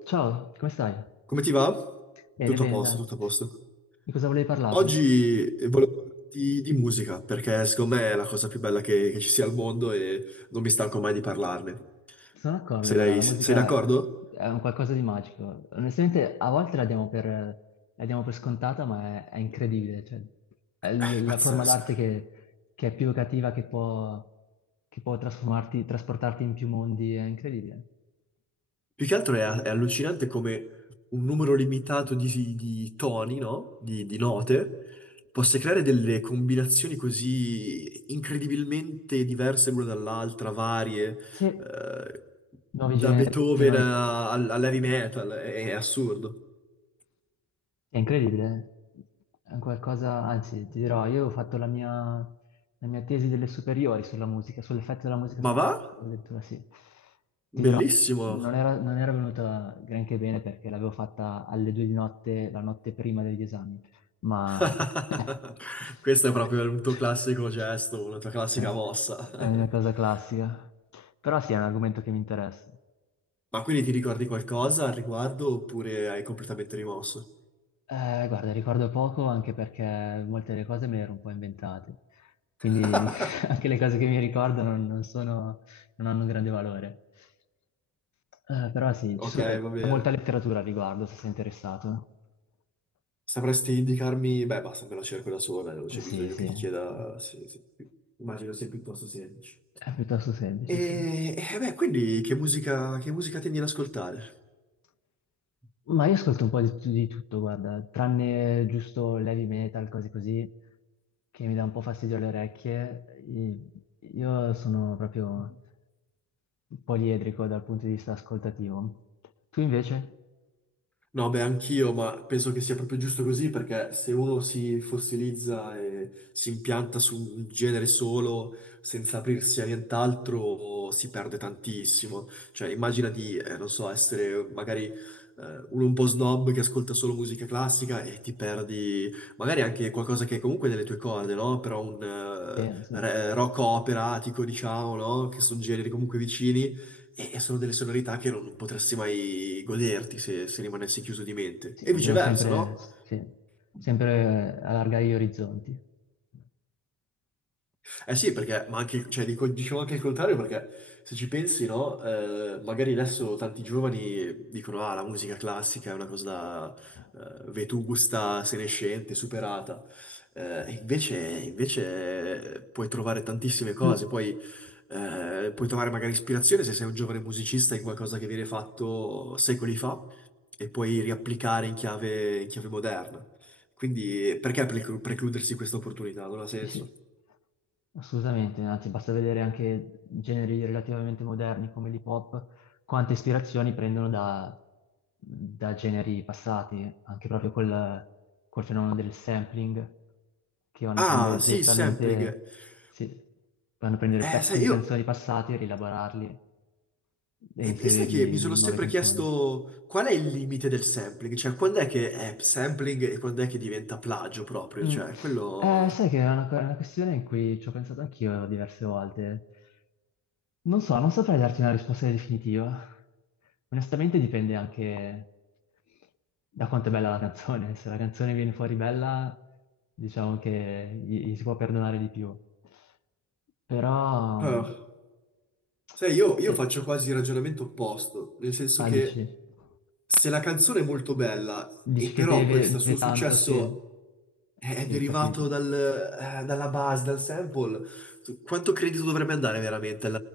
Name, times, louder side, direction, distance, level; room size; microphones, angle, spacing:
voice 1, 0.1-1.1 2.4-3.0 4.1-4.9 12.4-13.8 14.4-17.6 18.0-20.3 20.8-22.3 22.8-24.2 24.9-27.8 41.4-41.7 42.7-43.2 43.6-43.8 47.9-48.7 49.5-52.3 52.8-55.6 56.0-56.8 57.6-57.8 58.3-63.8 64.2-64.7 65.2-65.3 65.8-66.0 66.9-67.0 68.6-68.7 69.4-70.7 70.9-72.6 77.9-82.0 82.6-87.0 88.5-89.6 89.8-92.0 95.9-97.0 99.8-101.1 105.9-110.5 111.3-113.7 114.0-115.5 116.9-118.9 119.5-120.1 142.6-143.0 151.8-152.8 153.1-153.3 153.8-155.8 167.0-167.1 173.8-174.0 186.6-186.9 187.9-192.5 192.9-194.6 195.2-198.0 198.5-199.9 200.7-202.3 203.0-203.2 203.8-206.4 207.6-209.2 214.8-219.4 220.6-223.0 223.7-225.3 226.5-229.4 230.0-232.4 233.7-234.7 235.9-236.0 236.5-236.6 238.8-239.3 241.9-243.8 244.9-245.4, left 9 dB, 40° left, 0.8 m, -28 dB
voice 2, 1.3-1.8 2.5-3.6 4.7-5.9 6.3-11.9 12.2-12.3 12.8-14.1 21.0-21.7 29.0-30.7 31.1-42.2 42.9-46.4 55.4-55.9 57.5-58.5 64.5-69.7 73.5-77.3 82.7-83.3 89.2-90.1 93.3-97.6 98.2-99.5 100.7-104.3 115.4-115.5 121.1-152.7 153.7-153.9 157.8-180.0 180.6-186.9 201.0-202.3 204.2-204.8 207.6-215.9 234.4-234.7 236.0-239.1 240.1-241.7 242.0-243.7 244.6-250.2, equal, 5° left, 1.3 m, -28 dB
29.0 x 20.5 x 8.2 m
cardioid pair, 145°, 44 cm